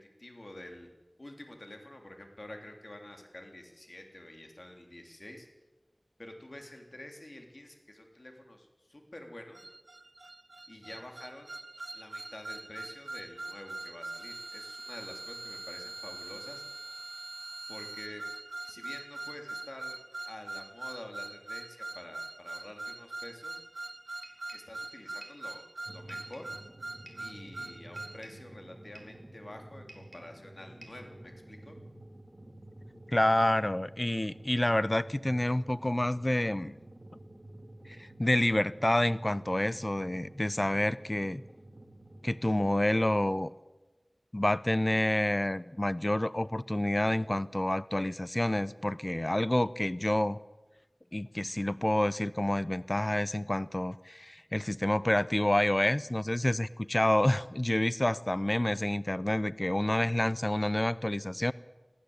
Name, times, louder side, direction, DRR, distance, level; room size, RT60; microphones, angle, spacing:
voice 1, 0.2-0.9 1.2-5.5 6.2-9.6 10.7-11.5 11.9-16.6 17.7-18.2 18.7-20.0 20.2-23.6 24.5-26.5 27.2-31.8, left 1 dB, 55° left, 3 dB, 3.4 m, -48 dB
sound 1, 9.5-28.2, right 2 dB, 75° right, 1.0 m, -43 dB
sound 2, 24.2-24.7 25.2-25.5 26.1-26.6 27.1-27.3 28.0-28.5 28.9-29.2 29.9-30.4 30.8-31.1, equal, 10° right, 5.2 m, -53 dB
sound 3, 25.9-42.8, right 1 dB, 35° right, 2.8 m, -51 dB
voice 2, 33.1-36.7 37.9-41.4 42.2-43.5 44.3-50.4 51.1-61.5, left 1 dB, 30° left, 17 dB, 0.6 m, -28 dB
22.0 x 15.0 x 8.1 m, 1.2 s
wide cardioid pair, 45°, 0 cm